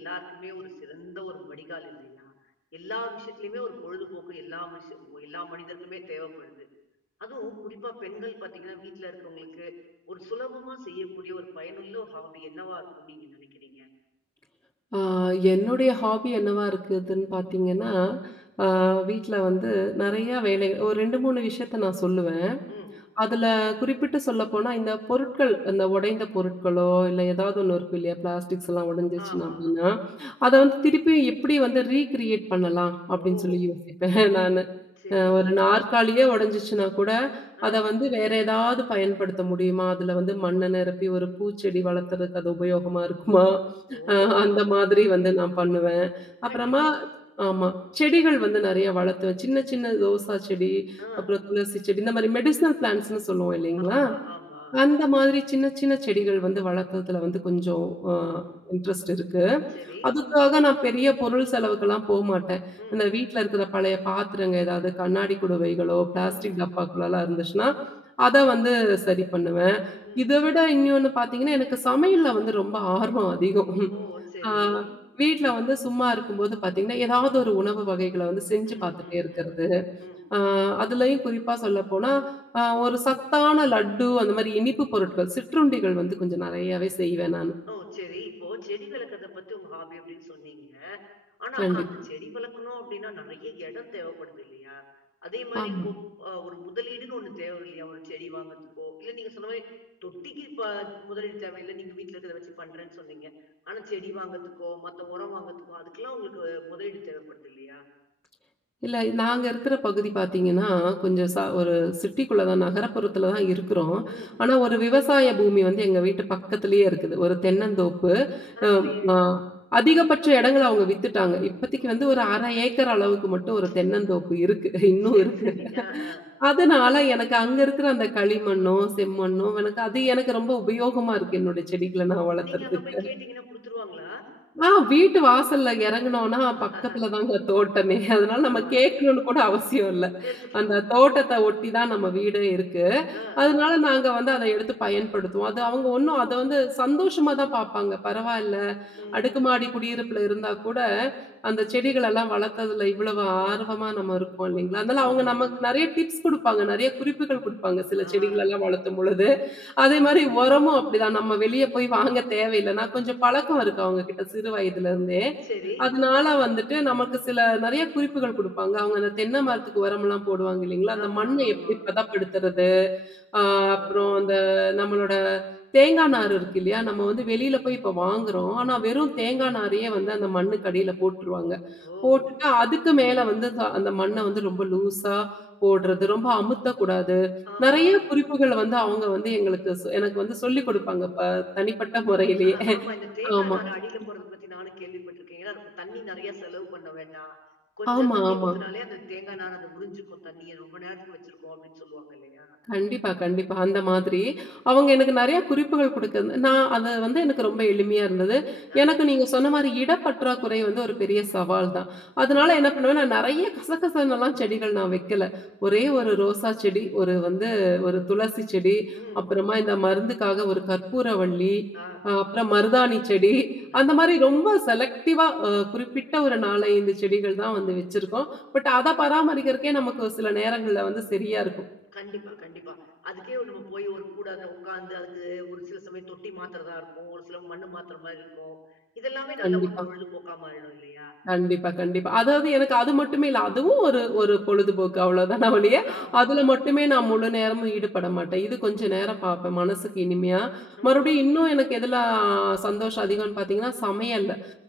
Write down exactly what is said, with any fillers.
எல்லாத்துக்குமே ஒரு சிறந்த ஒரு வடிகால் இல்லையா? எல்லா விஷயத்திலயுமே ஒரு பொழுதுபோக்கு எல்லா விஷ எல்லா மனிதர்களுமே தேவைப்படுது. அதுவும் குறிப்பா பெண்கள் பார்த்தீங்கன்னா, வீட்ல இருக்கவங்களுக்கு ஒரு சுலபமா செய்யக்கூடிய ஒரு பயனுள்ள ஒரு ஹாபி என்னவா இருக்கும்னு நீங்க நினைக்கிறீங்க? ஆ என்னுடைய ஹாபி என்னவா இருக்குதுன்னு பார்த்தீங்கன்னா, ஆ வீட்ல வந்து நெறைய வேலைகள் ஒரு ரெண்டு, மூணு விஷயத்த நான் சொல்லுவேன். ம். அதுல குறிப்பிட்டு சொல்லப்போனா, இந்த பொருட்கள் இந்த உடைந்த பொருட்களோ, இல்ல ஏதாவது ஒண்ணு இருக்கும் இல்லையா? பிளாஸ்டிக்ஸ்லாம் உடைஞ்சிருச்சுனா ஆமா. அப்டின்னா, அத வந்து திருப்பியும் எப்படி வந்து ரீகிரியேட் பண்ணலாம்? ஓ! அப்டின்னு சொல்லி யோசிப்பேன் நானு. அ சரி. ஒரு நாற்காலியே உடைஞ்சிச்சுனா கூட, ஆ. அத வந்து வேற ஏதாவது பயன்படுத்த முடியுமா? அதுல வந்து மண்ண நிரப்பி ஒரு பூச்செடி வளர்த்துறதுக்கு அது உபயோகமா இருக்குமா? அ ஓ! அந்த மாதிரி வந்து நான் பண்ணுவேன். அப்புறமா கண்டிப்பா. ஆமா. செடிகள் வந்து நெறைய வளர்த்துவேன். சின்ன சின்ன ரோசா செடி, ஆ. அப்புறம் துளசி செடி, இந்த மாரி மெடிசினல் பிளான்ட்ஸ்ன்னு சொல்லுவோம் இல்லைங்களா? ஆமா, ஆமா. அந்த மாதிரி சின்ன சின்ன செடிகள் வந்து வளர்த்ததுல வந்து கொஞ்சம் அ இன்ட்ரெஸ்ட் இருக்கு. சரி. அதுக்காக நான் பெரிய பொருள் செலவுக்கெல்லாம் போமாட்டேன். இந்த ம், வீட்ல இருக்கிற பழைய பாத்திரங்க ஏதாவது கண்ணாடி குடுவைகளோ, ம், பிளாஸ்டிக் டப்பாக்களோலாம் இருந்துச்சுன்னா, அத வந்து சரி பண்ணுவேன். ம். இத விட இன்னொன்னு பார்த்தீங்கன்னா, எனக்கு சமையல்ல வந்து ரொம்ப ஆர்வம் அதிகம். ஓ! ஆ சரி. வீட்ல வந்து சும்மா இருக்கும்போது பார்த்தீங்கன்னா, ஏதாவது ஒரு உணவு வகைகள வந்து செஞ்சு ம், பார்த்துட்டே ம், ம், இருக்கிறது. ம். ஆ அதுலயும் குறிப்பா சொல்லப்போனா, அ ஒரு சத்தான லட்டு அந்த மாரி இனிப்பு பொருட்கள், சிற்றுண்டிகள் வந்து கொஞ்சம் நெறையாவே செய்வேன் நானு. ஓ! சரி. இப்போ செடி வளர்க்கறத பத்தி உங்க ஹாபி அப்படின்னு சொன்னீங்க. ஆனா, அந்த கண்டிப்பா. செடி வளர்க்கணும் அப்படின்னா நெறைய இடம் தேவைப்படுது இல்லையா? அதே மாரி ஆமா. இப்போ அ ஒரு முதலீடுன்னு ஒண்ணு தேவை இல்லையா? ஒரு செடி வாங்குறதுக்கோ, இல்ல நீங்க சொன்ன மாரி தொட்டிக்கு இப்ப முதலீடு தேவையில்ல. நீங்க வீட்ல இருக்கிறத வச்சு பண்றேன்னு சொன்னீங்க. ஆனா செடி வாங்குறதுக்கோ, மத்த உரம் வாங்குறதுக்கோ, அதுக்கெல்லாம் உங்களுக்கு முதலீடு தேவைப்படுது இல்லையா? இல்ல நாங்க இருக்கிற பகுதி பார்த்தீங்கன்னா, கொஞ்சம் ச ஒரு சிட்டிக்குள்ள தான் நகரப்புறத்துல தான் இருக்கிறோம். ம். ஆனா ஒரு விவசாய பூமி வந்து எங்க வீட்டு பக்கத்திலேயே இருக்குது. ஒரு தென்னந்தோப்பு. அம் பரவாயில்லையே! ஆ அதிகபட்ச இடங்கள அவங்க வித்துட்டாங்க. இப்பதைக்கு வந்து ஒரு அரை ஏக்கர் அளவுக்கு மட்டும் ஒரு தென்னந்தோப்பு இருக்கு. இன்னும் சரி, இருக்கு. சரி. ஆஹ. அதனால எனக்கு அங்க இருக்கிற அந்த களிமண்ணோ, செம்மண்ணோ எனக்கு அது எனக்கு ரொம்ப உபயோகமா இருக்கு. என்னுடைய செடிகள நான் நீங்க அங்க வளர்த்துறதுக்கு. போய் கேட்டீங்கன்னா குடுத்துருவாங்களா? ஆ வீட்டு வாசல்ல இறங்குனோம்னா, பக்கத்துல தாங்க தோட்டமே. அதனால நம்ம பரவால்ல. கேட்கணும்னு கூட அவசியம் இல்ல. அந்த எடுத்துக்கலாம். தோட்டத்த ஒட்டி தான் நம்ம வீடே இருக்கு. ஆ, ஆ. அதனால நாங்க வந்து அத எடுத்து பயன்படுத்துவோம். அது அவங்க ஒண்ணும் அத வந்து சந்தோஷமா தான் பார்ப்பாங்க. பரவால்ல, ம். அடுக்குமாடி குடியிருப்புல இருந்தா கூட, அந்த செடிகளெல்லாம் வளர்த்ததுல இவ்வளவு ஆர்வமா நம்ம இருக்கோம் இல்லைங்களா? அதனால அவங்க ம். நமக்கு நெறைய டிப்ஸ் குடுப்பாங்க. நெறைய குறிப்புகள் குடுப்பாங்க. சில ஆ. செடிகளெல்லாம் வளர்த்தும் பொழுது. அதே மாரி உரமும் அப்படிதான். நம்ம வெளிய போய் வாங்க தேவையில்ல. நான் கொஞ்சம் பழக்கம் இருக்கு அவங்க கிட்ட சிறு வயதுல இருந்தே. சரி. அதனால வந்துட்டு நமக்கு சில நெறைய குறிப்புகள் குடுப்பாங்க. அவங்க அந்த தென்னை மரத்துக்கு உரம்லாம் போடுவாங்க இல்லைங்களா? அந்த ஆமா, மண்ண ஆமா. எப்படி பதப்படுத்துறது? ஆ அப்புறம் ஓ! அந்த நம்மளோட தேங்கா நார் இருக்கு இல்லையா? நம்ம வந்து வெளியில போய் இப்ப வாங்குறோம். ஆனா வெறும் தேங்கா நாரையே வந்து அந்த மண்ணுக்கு அடியில போட்டுருவாங்க. ஓ! போட்டுட்டு அதுக்கு மேல வந்து ச அந்த மண்ண வந்து ரொம்ப லூஸா போடுறது. ரொம்ப அமுத்தக்கூடாது. ஆமா. நெறைய குறிப்புகள் வந்து அவங்க வந்து எங்களுக்கு சொ எனக்கு வந்து சொல்லிக் குடுப்பாங்க. ப தனிப்பட்ட முறையிலேயே. ஆமா. இந்த தேங்கா ஆமா. நார் அடியில போடுறத பத்தி நானும் கேள்விப்பட்டுருக்கேன். ஏன்னா ரொம்ப தண்ணி நெறைய செலவு பண்ண வேண்டாம். கொஞ்சம் ஆமா, தண்ணி ஆமா. ஊத்துனாலே அந்த தேங்கா நார் அத உறிஞ்சுக்கும் தண்ணிய. ரொம்ப நேரத்துக்கு வச்சிருக்கோம் அப்படின்னு சொல்லுவாங்க இல்லையா? கண்டிப்பா, கண்டிப்பா. அந்த மாதிரி. அவங்க எனக்கு நெறைய குறிப்புகள் குடுக்க நான் அது வந்து எனக்கு ரொம்ப எளிமையா இருந்தது. ஆ. எனக்கு நீங்க சொன்ன மாரி இடப்பற்றாக்குறை வந்து ஒரு பெரிய சவால் தான். அதனால என்ன பண்ணுவேன், நான் நெறைய கசகசன்னெல்லாம் செடிகள் நான் வைக்கல. ஒரே ஒரு ரோசா செடி, ஒரு வந்து ஒரு துளசி செடி, ம். அப்புறமா இந்த மருந்துக்காக ஒரு கற்பூரவள்ளி, ஆ. அ அப்புறம் மருதாணி செடி, அந்த மாரி ரொம்ப செலக்டிவா அ குறிப்பிட்ட ஒரு நாலு, ஐந்து செடிகள் தான் வந்து வச்சிருக்கோம். பட் அத பராமரிக்கிறதுக்கே நமக்கு சில நேரங்கள்ல வந்து சரியா இருக்கும். கண்டிப்பா, கண்டிப்பா. அதுக்கே ஒரு நம்ம போய் ஒரு கூட அதுல உட்காந்து அதுக்கு ஒரு சில சமயம் தொட்டி மாத்துறதா இருக்கும். ஒரு சில மண்ணு மாத்துற மாரி இருக்கும். இதெல்லாமே நல்ல ஒரு கண்டிப்பா. பொழுதுபோக்கா மாறிடும் இல்லையா? கண்டிப்பா, கண்டிப்பா. அதாவது எனக்கு அது மட்டுமே இல்ல. அதுவும் ஒரு ஒரு பொழுதுபோக்கு அவ்வளோதான ஒழிய, ஆமா. அதுல மட்டுமே நான் முழு நேரமும் ஈடுபட மாட்டேன். இது கொஞ்ச நேரம் பார்ப்பேன் மனசுக்கு இனிமையா. ம். மறுபடியும் இன்னும் எனக்கு எதுல ஆ சந்தோஷம் அதிகம்னு பார்த்தீங்கன்னா, சமையல்ல.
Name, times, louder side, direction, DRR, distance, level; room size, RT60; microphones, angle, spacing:
voice 1, 0.0-2.3 2.7-6.7 7.2-9.7 10.1-13.9 22.7-22.9 29.2-29.7 33.2-33.7 35.0-35.6 37.6-37.8 43.9-44.6 44.9-45.0 46.4-47.0 51.0-51.3 53.8-54.8 58.2-58.5 59.7-60.1 62.8-63.0 66.1-66.7 70.0-70.3 73.9-74.9 78.6-79.6 80.0-80.2 87.7-91.0 91.4-94.8 95.2-99.6 100.0-103.3 103.7-107.8 114.1-114.4 118.6-119.1 121.8-122.3 123.6-123.7 125.1-126.2 132.4-134.3 136.5-137.0 138.5-138.9 140.2-140.7 143.1-143.6 148.8-149.4 154.9-155.4 157.9-158.5 165.4-165.9 170.9-171.8 173.6-174.2 181.8-182.2 187.5-188.1 192.4-197.3 197.8-202.6 208.7-208.9 212.3-212.5 218.9-219.3 221.7-222.0 223.7-223.9 231.9-238.6 238.9-241.1 245.8-246.3 250.8-251.1, left 2 dB, 75° left, -4 dB, 5.1 m, -38 dB
voice 2, 14.9-18.2 18.6-22.6 23.2-33.8 34.0-34.6 35.1-43.6 43.9-47.0 47.4-51.0 51.3-54.1 54.7-58.4 58.7-59.6 60.0-62.6 62.9-67.7 68.2-73.9 74.4-74.8 75.2-79.8 80.3-82.2 82.5-87.5 91.6-91.8 95.5-95.9 108.8-114.0 114.4-119.4 119.7-121.5 121.8-126.1 126.4-132.4 132.9-133.1 134.6-136.7 136.9-140.1 140.5-148.7 149.1-151.1 151.4-164.0 164.3-165.3 165.8-171.5 171.9-172.9 173.3-175.4 175.7-181.6 182.0-185.3 185.6-187.3 187.6-192.8 193.2-193.6 197.9-198.6 202.7-215.3 215.6-221.6 222.0-228.3 228.5-231.5 239.4-239.9 241.2-245.8 246.1-254.4, left 1 dB, 15° left, -1 dB, 1.6 m, -22 dB
28.0 x 22.0 x 7.4 m, 0.83 s
head